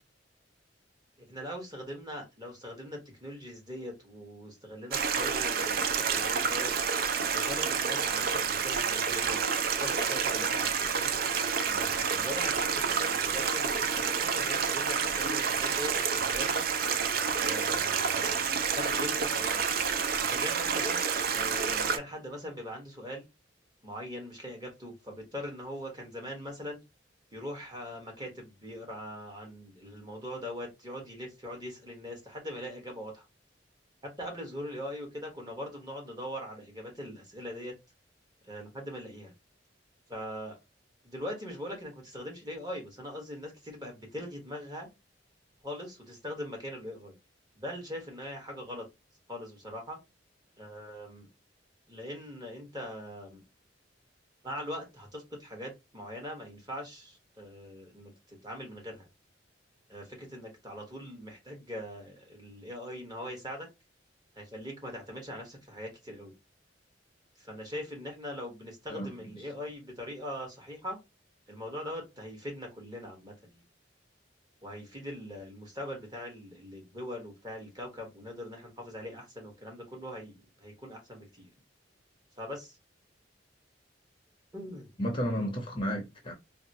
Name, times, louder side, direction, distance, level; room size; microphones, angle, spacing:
voice 1, 1.2-6.7 7.3-9.4 9.7-11.1 11.6-16.6 17.4-18.4 18.7-19.7 20.2-21.0 21.3-23.2 23.8-26.8 27.3-33.2 34.2-37.7 38.4-39.3 40.1-40.6 41.0-44.9 45.6-47.1 47.6-48.8 49.3-50.0 50.6-51.3 51.9-53.4 54.4-59.1 59.9-63.7 64.3-66.3 67.4-71.0 71.5-73.6 74.6-81.5 82.4-82.8 84.5-84.9, equal, 20° right, 1.2 m, -41 dB
Stream, 4.9-22.0, right 6 dB, 50° right, 0.4 m, -29 dB
voice 2, 85.0-86.3, equal, 25° left, 0.6 m, -32 dB
3.9 x 2.0 x 2.7 m
head